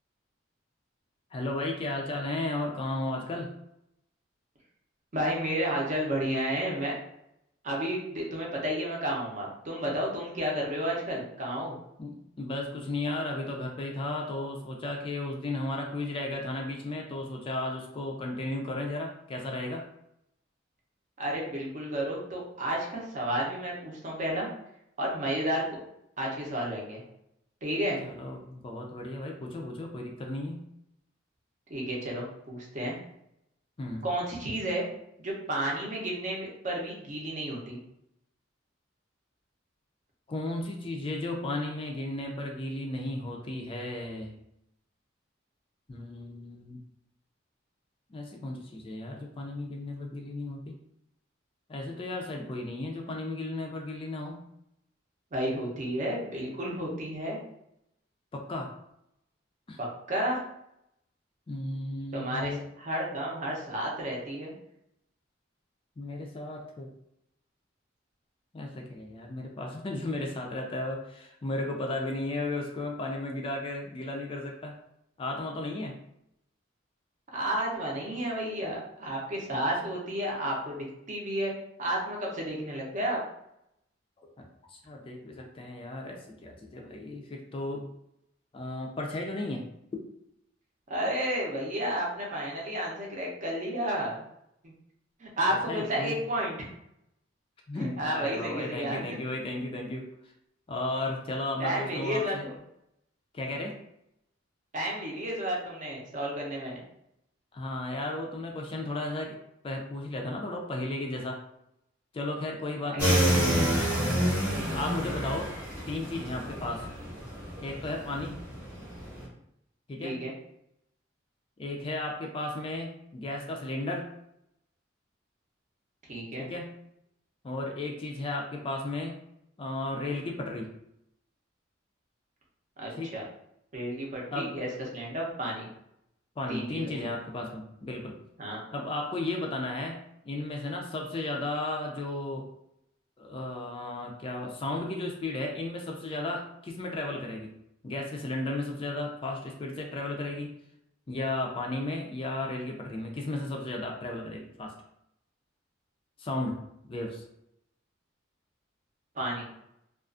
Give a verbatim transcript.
Hello भाई, क्या हाल चाल है और कहाँ हो आजकल। भाई मेरे हालचाल बढ़िया है। मैं अभी दे- तुम्हें पता ही है मैं कहाँ हूँ। अब तुम बताओ, तुम क्या कर रहे हो आजकल, कहाँ हो? बस कुछ नहीं यार, अभी तो घर पे ही था तो सोचा कि उस दिन हमारा क्विज रह गया था ना बीच में, तो सोचा आज उसको कंटिन्यू करें, जरा कैसा रहेगा। अरे बिल्कुल करो। तो आज का सवाल भी मैं पूछता हूँ पहला, और मजेदार को आज के सवाल रहेंगे। ठीक है। चलो, बहुत बढ़िया भाई, पूछो पूछो, कोई दिक्कत नहीं है। ठीक है, चलो पूछते हैं। हम्म। कौन सी चीज है जो पानी में गिरने में- पर भी गीली नहीं होती? कौन सी चीज़ है जो पानी में गिरने पर गीली नहीं होती है? हम्म। ऐसी कौन सी चीज़ है यार जो पानी में गिरने पर गीली नहीं होती? ऐसे तो यार शायद कोई नहीं है जो पानी में गिरने पर गीली ना हो। भाई होती है, बिल्कुल होती है। पक्का? पक्का। तुम्हारे स- हम्म। हर दम हर साथ रहती है। मेरे साथ ऐसा क्या है यार मेरे पास जो मेरे साथ रहता है और मेरे को पता भी नहीं है, अगर उसको मैं पानी में गिरा के गीला नहीं कर सकता। आत्मा तो नहीं है? आत्मा नहीं है भैया। आपके साथ अच्छा। होती है, आपको दिखती भी है। आत्मा कब से देखने लग गए आप? अच्छा, देख भी सकते हैं यार, ऐसी क्या चीज़ है भाई फिर तो। अ, परछाई तो नहीं है? अरे भैया, आपने फाइनली आंसर क्रैक कर लिया। आपको परछाई मिलता है एक नहीं? पॉइंट। हाँ भाई, चलो सही है, भाई, सही thank you thank answer. You भाई, थैंक यू थैंक यू। और चलो अब मैं टाइम ले पूछता हूँ लिया इस बार आपसे। तुम। क्या कह रहे? टाइम ले लिया इस बार तुमने सॉल्व करने में। हाँ यार, वो तुमने क्वेश्चन थोड़ा सा पह- पूछ लिया था ना, थोड़ा पहले की जैसा। चलो खैर, कोई बात नहीं, मैं पूछता हूँ। आप मुझे बताओ, तीन चीज हैं आपके पास। एक तो है पानी, ठीक है। ठीक है। एक है आपके पास में गैस का सिलेंडर, ठीक है। ठीक है। और एक चीज है आपके पास में अ, रेल की पटरी। ठीक। अच्छा। रेल की पटरी, अब गैस का सिलेंडर, पानी। पानी, तीन तीन चीज हो चीज है गई। आपके पास में, बिल्कुल। हाँ। अब आपको ये बताना है, इनमें से ना सबसे ज्यादा जो अ, क्या साउंड की जो स्पीड है, इनमें सबसे ज्यादा किस में ट्रेवल करेगी? गैस के सिलेंडर में सबसे ज्यादा फास्ट स्पीड से ट्रेवल करेगी, या पानी में, या रेल की पटरी में? किस में से सबसे ज्यादा ट्रेवल करेगी फास्ट साउंड वेव्स? पानी।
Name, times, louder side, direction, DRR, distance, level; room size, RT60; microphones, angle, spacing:
voice 1, 1.3-3.5 12.0-19.8 28.0-30.7 33.8-34.1 40.3-44.4 45.9-46.8 48.1-50.7 51.7-54.4 58.3-58.7 59.7-59.8 61.5-62.6 66.0-66.9 68.5-74.7 75.2-75.9 79.5-79.9 84.2-84.3 84.6-87.8 88.5-89.7 95.7-96.2 97.7-100.1 100.7-102.4 103.3-103.8 107.5-109.4 109.6-111.4 112.1-113.8 114.7-115.5 115.9-116.9 117.6-118.4 119.9-120.2 121.6-124.1 126.4-126.7 127.4-129.1 129.6-130.7 132.9-133.2 134.3-134.5 136.4-138.2 138.7-142.4 143.2-147.5 147.8-150.5 151.1-154.7 156.2-157.2, left 2 dB, 30° left, 1 dB, 0.3 m, -34 dB
voice 2, 5.1-7.0 7.6-11.8 21.2-24.5 25.0-25.8 26.2-27.0 27.6-28.0 31.7-33.0 34.0-34.8 35.2-37.8 55.3-57.4 59.8-60.4 62.1-64.5 77.3-81.5 81.8-83.2 90.9-94.2 95.2-96.6 97.7-99.2 101.6-102.5 104.7-106.8 112.9-113.0 114.5-114.8 120.0-120.3 126.1-126.5 132.8-133.2 133.7-135.7 136.5-137.1 138.4-138.6 159.1-159.5, equal, 40° right, -2 dB, 0.6 m, -32 dB
sound 1, 113.0-119.2, equal, 10° right, 0.9 m, -29 dB
2.4 x 2.4 x 2.4 m, 0.78 s
head